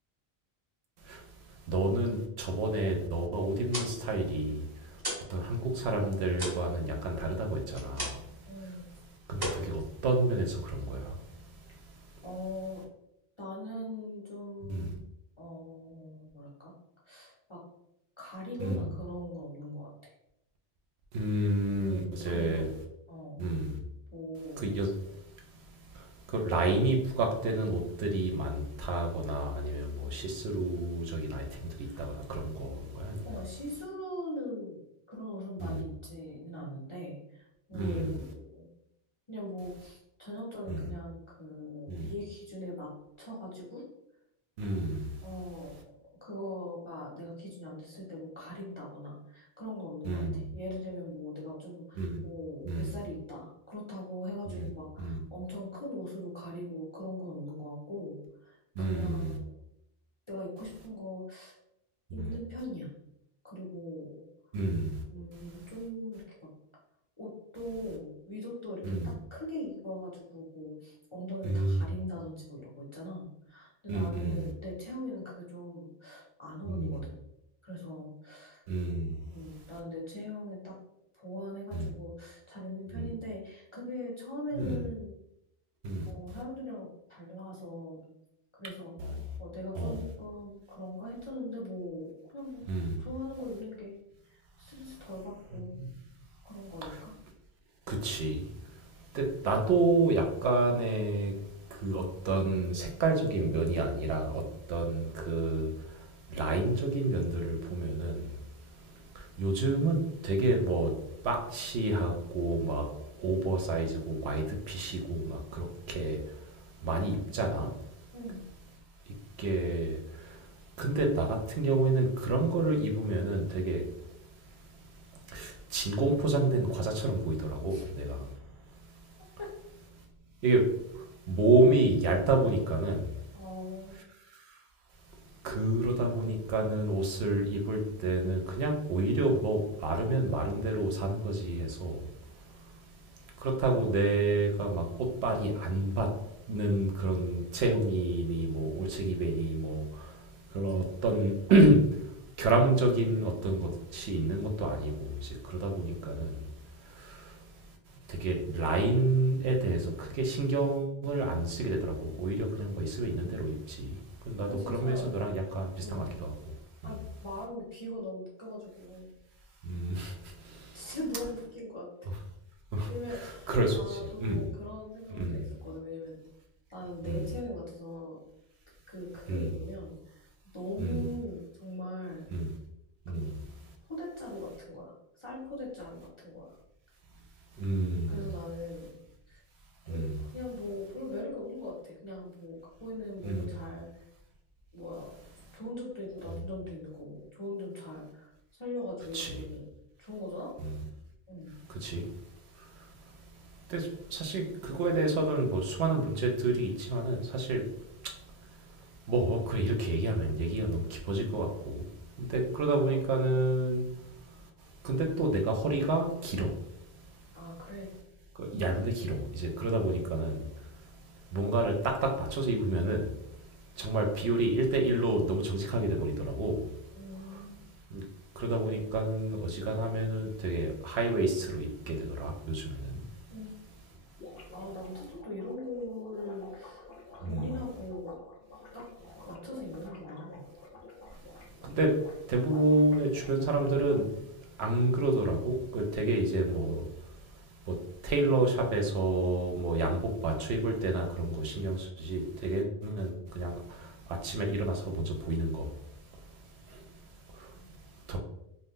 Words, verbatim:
너는 저번에 너가 옷 입는 스타일이 어떤 한국 사람들과는 약간 다르다고 했잖아. 근데 그게 어떤 면에서 그런 거야? 어, 나는 좀, 음, 어, 뭐랄까? 막 가리거나 음, 그런 건 없는 것 같아. 음, 좀, 이제, 어, 음, 뭐, 그, 여, 그 라인이 부각되는 옷들이 많다거나 아니면 뭐 시스루적인 아이템들이 있다거나 그런 거야? 어, 아니면, 시스루는 그런 옷은 많이 음, 입지는 않는데, 음, 뭐, 그냥 뭐, 전형적인 음, 그냥 그 음, 미의 기준에 맞춰가지고, 음, 어, 그거가 내가 기준이 안 됐을 때 뭐 가린다거나 그런 건 없는 것 같아. 음, 예를 들면 뭐 내가 좀 음, 뭐 음, 뱃살이 있다. 그렇다고 해가지고 음, 막 음, 엄청 큰 옷으로 가리고 그런 건 없는 것 같고, 그냥 음, 내가 입고 싶은 거 음, 입는 편이야. 그리고, 음, 음, 좀 이렇게 막 옷도 위도도 이렇게 딱 음, 크게 입어가지고 뭐 엉덩이를 다 음, 가린다든지 뭐 이런 거 있잖아. 근데 나는 음, 내 체형에는 그게 좀 안 음, 어울리거든. 그래서 음, 음, 나는 내 체형에 딱 음, 보완해가지고 잘 입는 음, 편인데 그게 음, 처음에는 음, 어, 사람들이랑 달라서 그래서 어, 내가 어, 조금 그런가 했었는데 뭐 그냥 뭐 음. 좋아하는 거 입는 게 스트레스 덜 받고 그런 거니까. 그치. 근데 나도 약간의 그 어떤 색깔적인 면이 아니라 어떤 그 라인적인 면들을 보면은 요즘은 되게 뭐 박시하고 막 오버사이즈고 와이드핏이고 막 그렇게 많이 입잖아. 응. 이게 근데 나 같은 경우에는 그런 거를 입으면은 되게 진공 포장된 과자처럼 보이더라고 내가. 이게 몸이 얇다 보니까는 어, 그러다 보니까는 옷을 입을 때는 그냥 오히려 뭐 마르면 마른 대로 사는 거지 해서 그렇다고 내가 막 옷빨이 안 받는 그런 체형이니 뭐 올챙이배니 뭐 그런 어떤 결함적인 어떤 것이 있는 것도 아니고 이제 그러다 보니까는 되게 라인에 대해서 크게 신경을 안 쓰게 되더라고. 오히려 그냥 뭐 있으면 있는 대로 입지. 근데 나도 그런 면에서 진짜 너랑 약간 비슷한 것 음, 같기도 하고. 아, 음. 말하는데 비유가 너무 웃겨가지고 음, 진짜 너무 웃긴 것 같아. 왜냐면 그럴 수 있지. 나도 음, 그런 생각할 때 음, 있었거든. 왜냐면 나는 내 음, 체형에 맞춰서 그 크게 음, 입으면 음, 너무 정말 음, 그 음, 포대자루 같은 거야. 쌀 포대자루 같은 거야. 그래서 음, 나는 좀 음, 그냥 뭐 별로 매력이 없는 것 같아. 그냥 뭐 갖고 있는 뭐 음, 잘 뭐야 좋은 점도 있고 나쁜 점도 있는 거고 좋은 점 잘 살려가지고 그치. 입으면 좋은 거잖아. 음, 응. 그치. 근데 사실 그거에 대해서는 뭐 수많은 문제들이 있지만은 사실 뭐 그래 이렇게 얘기하면 얘기가 너무 깊어질 것 같고 근데 그러다 보니까는 근데 또 내가 허리가 길어 아 그래. 그 얇은데 길어 이제 그러다 보니까는 뭔가를 딱딱 맞춰서 입으면은 정말 비율이 일 대일로 너무 정직하게 돼버리더라고 음, 그러다 보니까는 어지간하면은 되게 하이웨이스트로 입게 되더라 요즘에는 음. 아 남자들도 이런 거를 고민하고 딱 맞춰서 입는구나. 근데 대부분의 주변 사람들은 안 그러더라고 그 되게 이제 뭐 뭐 테일러 샵에서 뭐 양복 맞춰 입을 때나 그런 거 신경 쓰지 되게는 그냥 아침에 일어나서 먼저 보이는 거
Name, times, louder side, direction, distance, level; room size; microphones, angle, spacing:
voice 1, 1.0-5.0 5.3-8.3 9.3-11.4 14.6-14.9 18.6-18.9 21.1-22.7 23.4-23.8 24.6-24.9 25.9-33.3 35.6-35.8 37.7-38.2 40.7-40.9 41.9-42.1 44.6-45.2 50.0-50.4 52.0-52.3 52.6-52.9 54.5-54.7 55.0-55.2 58.8-59.4 62.1-62.3 64.5-65.0 68.8-69.1 71.4-71.7 73.9-74.4 76.7-77.0 78.7-79.2 81.7-81.9 82.9-83.1 84.6-84.8 85.8-86.1 89.0-89.2 89.8-90.0 92.7-93.0 96.8-97.0 97.9-101.4 101.7-108.4 108.7-118.1 119.1-124.2 124.5-124.6 124.9-128.3 130.4-133.3 134.3-134.6 135.4-142.7 143.1-157.5 158.1-166.6 169.6-170.9 172.7-172.9 173.5-174.5 175.2-175.5 177.0-177.3 179.3-179.5 180.8-181.1 182.3-182.5 183.1-183.3 187.6-188.3 189.9-190.2 193.2-193.5 196.3-196.4 199.1-199.4 200.6-200.7 201.7-202.1 202.5-203.1 203.7-211.9 212.2-214.4 214.8-216.9 218.4-220.9 221.3-226.7 227.2-227.5 227.9-228.1 228.4-233.1 237.2-237.5 241.6-255.7 256.1-256.2 256.6-256.9 257.3-257.6 258.1-258.2, right 2 dB, 75° right, 0.8 m, -30 dB
sound 1, 3.7-5.4 5.7-8.4 8.7-9.0 9.3-10.4, equal, 25° right, 0.7 m, -38 dB
voice 2, 8.5-8.9 12.2-12.8 13.4-15.0 15.4-16.7 17.0-17.6 18.2-20.1 21.9-22.7 23.1-23.4 24.1-24.9 31.8-32.2 33.2-38.7 39.3-43.9 45.2-45.9 46.2-59.6 60.3-61.5 62.1-62.9 63.4-64.3 65.1-66.5 67.2-77.2 77.6-78.6 79.3-80.8 81.1-85.1 86.1-88.0 88.5-88.9 89.4-92.6 93.0-94.0 94.2-95.7 96.4-97.1 118.1-118.4 127.7-127.8 129.4-129.5 133.3-134.1 164.4-165.1 165.8-166.2 166.8-169.2 170.7-172.2 172.8-176.2 176.7-178.2 178.9-180.2 180.5-182.3 183.1-183.3 183.9-186.5 188.1-188.9 189.3-189.4 189.9-190.0 190.3-193.9 194.7-195.2 195.5-199.6 200.0-200.6 201.3-201.5 217.3-217.9 226.9-227.7 233.3-233.5 234.5-236.9 237.2-238.2 238.7-238.9 239.2-240.5 257.5-257.7, left 1 dB, 35° left, 0.6 m, -41 dB
sound 2, 233.1-233.2 233.5-233.6 233.8-244.1, left 2 dB, 65° left, 0.8 m, -50 dB
2.5 x 2.1 x 3.5 m
omnidirectional pair, 1.1 m